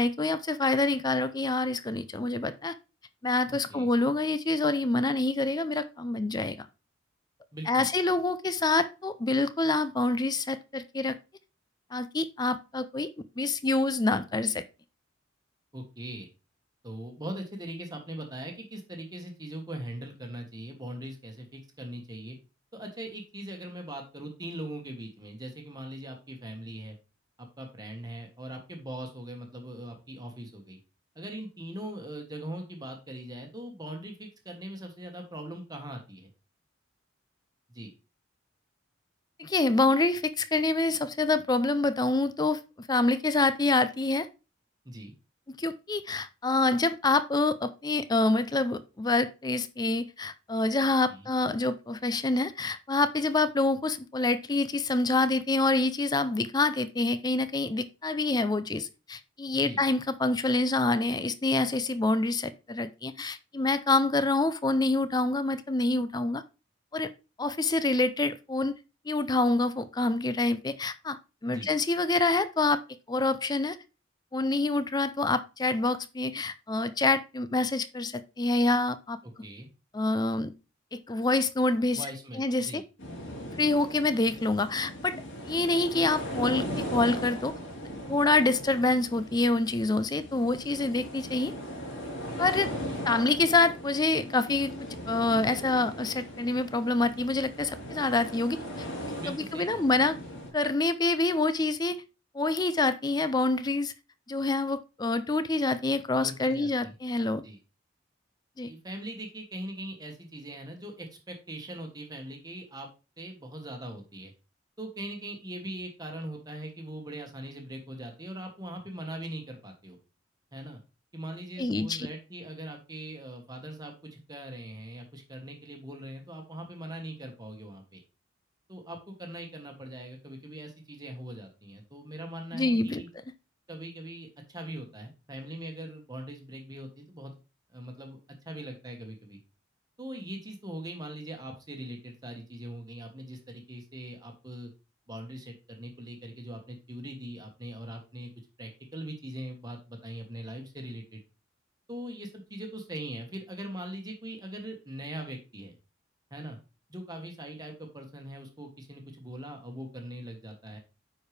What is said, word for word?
है कि कोई आपसे फ़ायदा निकाल रहा हो कि यार इसका नेचर मुझे पता है, मैं तो इसको जी, बोलूँगा ये चीज़ और ये मना नहीं करेगा, मेरा काम बन जाएगा। बिल्कुल। ऐसे लोगों के साथ तो बिल्कुल आप बाउंड्रीज़ सेट करके रखें, ताकि आपका कोई मिसयूज़ ना कर सके। ओके। तो बहुत अच्छे तरीके से आपने बताया कि किस तरीके से चीज़ों को हैंडल करना चाहिए, बाउंड्रीज़ कैसे फिक्स करनी चाहिए। तो अच्छा एक चीज़ अगर मैं बात करूँ तीन लोगों के बीच में, जैसे कि मान लीजिए आपकी फैमिली है, आपका फ्रेंड है और आपके बॉस हो गए मतलब अ, आपकी ऑफ़िस हो गई। अगर इन तीनों अ, जगहों की बात करी जाए तो बाउंड्री फिक्स करने में सबसे ज़्यादा प्रॉब्लम कहाँ आती है? जी। देखिए, बाउंड्री फिक्स करने में सबसे ज़्यादा प्रॉब्लम बताऊँ तो फैमिली के साथ ही आती है। जी। क्योंकि अ, जब आप अ, अपने अ, मतलब वर्क प्लेस पे अ, जहाँ हुँ। आपका जो प्रोफेशन है, वहाँ पे जब आप लोगों को पोलाइटली ये चीज़ समझा देते हैं और ये चीज़ आप दिखा देते हैं, कहीं ना कहीं दिखता भी है वो चीज़ कि ये जी। टाइम का पंक्चुअल इंसान है, इसने ऐसे ऐसी बाउंड्री सेट कर रखी है कि मैं काम कर रहा हूँ, फ़ोन नहीं उठाऊंगा मतलब नहीं उठाऊंगा, और ऑफिस से रिलेटेड फ़ोन ही उठाऊंगा काम के टाइम पे। हाँ, जी। इमरजेंसी वगैरह है तो आप एक और ऑप्शन है, फ़ोन नहीं उठ रहा तो आप चैट बॉक्स में अ, चैट मैसेज कर सकते हैं, या आप ओके। अ, एक वॉइस नोट भेज वॉइस सकते मेल। हैं जी। जैसे फ्री होके मैं देख लूँगा। बट ये नहीं कि आप कॉल पे कॉल कर दो, थोड़ा डिस्टरबेंस होती है उन चीज़ों से, तो वो चीज़ें देखनी चाहिए। और फैमिली के साथ मुझे काफ़ी कुछ अ, ऐसा सेट करने में प्रॉब्लम आती है, मुझे लगता है सबके साथ आती होगी, क्योंकि बिल्कुल कभी-कभी सही ना बात है। मना करने पे भी वो चीज़ें हो ही जाती हैं, बाउंड्रीज़ जो है वो अ, टूट ही जाती हैं, क्रॉस टूट कर ही ही जाती है। जाते हैं लोग। जी। जी। जी, फैमिली देखिए कहीं न कहीं ऐसी चीज़ें हैं ना जो एक्सपेक्टेशन होती है फैमिली की आपसे बहुत ज़्यादा होती है। तो कहीं न कहीं ये भी एक कारण होता है कि वो बड़े आसानी से ब्रेक हो जाती है और आप वहाँ पे मना भी नहीं कर पाते हो, है ना? कि मान लीजिए जी, सपोज़ जी। दैट कि अगर आपके अ, फादर साहब कुछ कह रहे हैं या कुछ करने के लिए बोल रहे हैं तो आप वहाँ पे मना नहीं कर पाओगे वहाँ पे। तो आपको करना ही करना पड़ जाएगा, कभी-कभी ऐसी चीज़ें हो जाती हैं। तो मेरा मानना जी, है कि बिल्कुल। कभी-कभी अच्छा भी होता है, फैमिली में अगर बाउंड्रीज़ ब्रेक भी होती है तो बहुत अ, मतलब अच्छा भी लगता है कभी-कभी। तो ये चीज़ तो हो गई मान लीजिए आपसे रिलेटेड सारी चीज़ें हो गई। आपने जिस तरीके से आप बाउंड्री सेट करने को लेकर के जो आपने थ्योरी दी आपने और आपने कुछ प्रैक्टिकल भी चीज़ें बात बताई अपने लाइफ़ से रिलेटेड। तो ये सब चीज़ें तो सही हैं। फिर अगर मान लीजिए कोई अगर नया व्यक्ति है, है ना? जो काफ़ी शाई टाइप का पर्सन है, उसको किसी ने कुछ बोला और वो करने लग जाता है।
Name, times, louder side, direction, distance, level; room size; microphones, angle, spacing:
voice 1, 0.0-2.7 3.2-6.7 7.7-11.2 11.9-13.1 13.4-14.6 39.4-42.6 42.9-44.3 45.6-66.4 66.9-67.1 67.4-68.7 69.1-72.8 73.1-73.8 74.3-79.2 79.9-80.5 80.9-82.1 82.4-82.8 83.6-85.2 85.5-87.5 88.1-91.5 92.4-92.7 93.0-94.7 95.1-98.9 99.3-100.2 100.5-102.0 102.3-103.9 104.3-107.4 108.6-108.7 121.6-122.1 132.5-133.0, left 2 dB, 20° left, 0.4 m, -26 dB
voice 2, 3.5-3.9 7.5-7.9 15.7-16.3 16.8-22.4 22.7-27.0 27.4-30.8 31.1-36.3 37.7-37.9 44.8-45.1 51.1-51.3 59.5-59.8 71.5-71.7 79.2-79.7 81.9-82.8 92.9-93.0 99.1-99.8 106.2-106.9 107.4-107.6 108.7-112.9 113.2-114.3 114.8-120.0 120.5-120.8 121.1-128.0 128.7-133.1 133.7-137.3 137.7-138.2 138.4-139.4 140.0-144.7 145.1-148.3 148.6-151.2 151.9-155.7 156.3-156.6 156.9-160.8, right 1 dB, 20° right, 1.3 m, -41 dB
sound 1, 83.0-100.5, equal, 65° left, 3.4 m, -38 dB
9.7 x 4.6 x 3.3 m
head